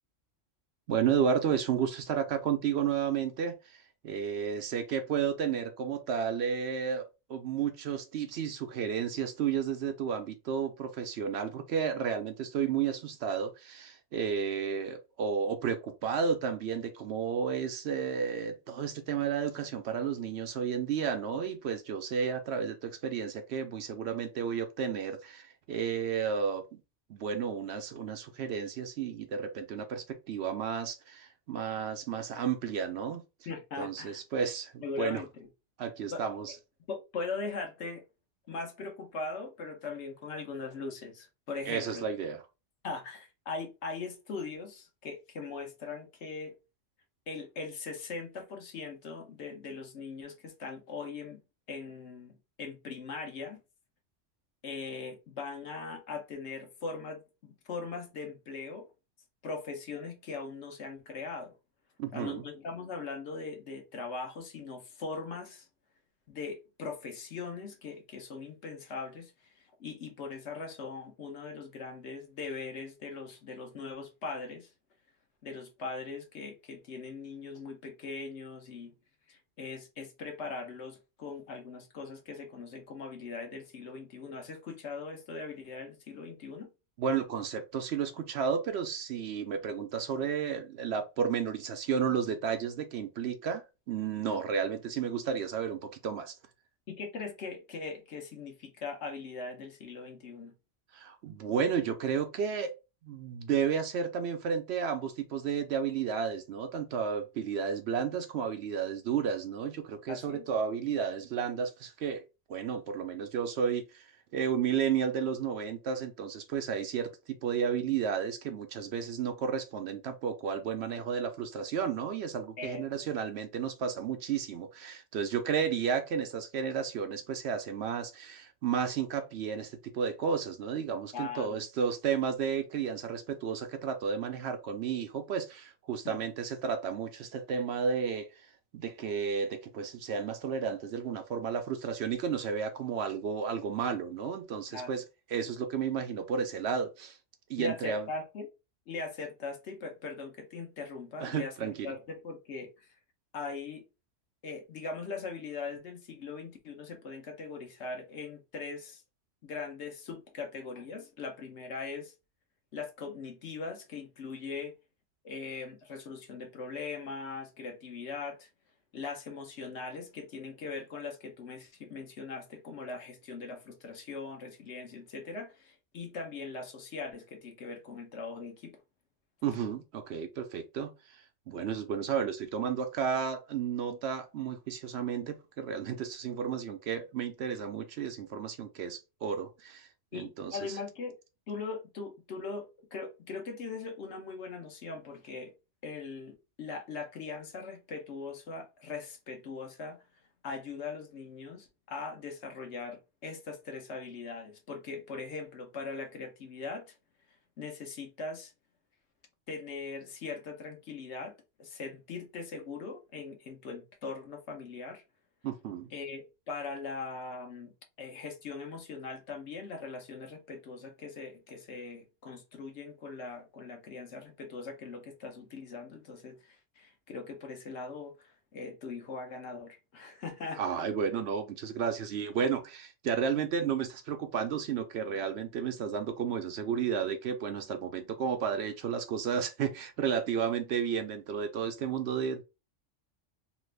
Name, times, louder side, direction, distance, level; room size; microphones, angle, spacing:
voice 1, 0.9-26.8 27.1-33.2 33.8-35.2 35.8-36.6 41.7-42.4 62.0-62.5 87.0-96.4 100.9-102.7 103.0-112.2 112.5-114.1 114.3-117.1 117.4-145.0 145.3-147.2 147.5-148.1 151.2-151.9 179.4-190.8 215.4-215.9 230.6-242.4, right 7 dB, 65° right, 0.8 m, -32 dB
voice 2, 33.5-34.2 34.8-35.5 36.1-36.2 36.9-38.0 38.5-42.1 42.8-46.5 47.3-51.4 51.7-53.6 54.6-58.9 59.4-61.5 62.1-65.7 66.3-74.7 75.4-78.9 79.3-86.7 96.9-100.5 110.1-110.5 122.6-122.8 131.1-131.6 136.0-136.2 144.7-144.9 147.6-148.5 148.9-152.9 153.3-153.8 154.4-159.0 159.4-162.1 162.7-164.7 165.2-168.5 168.9-178.7 190.1-191.2 191.5-195.5 195.8-200.0 200.4-207.0 207.6-208.5 209.5-215.0 215.9-230.6, left 4 dB, 70° left, 1.1 m, -40 dB
3.0 x 2.4 x 3.2 m
omnidirectional pair, 1.3 m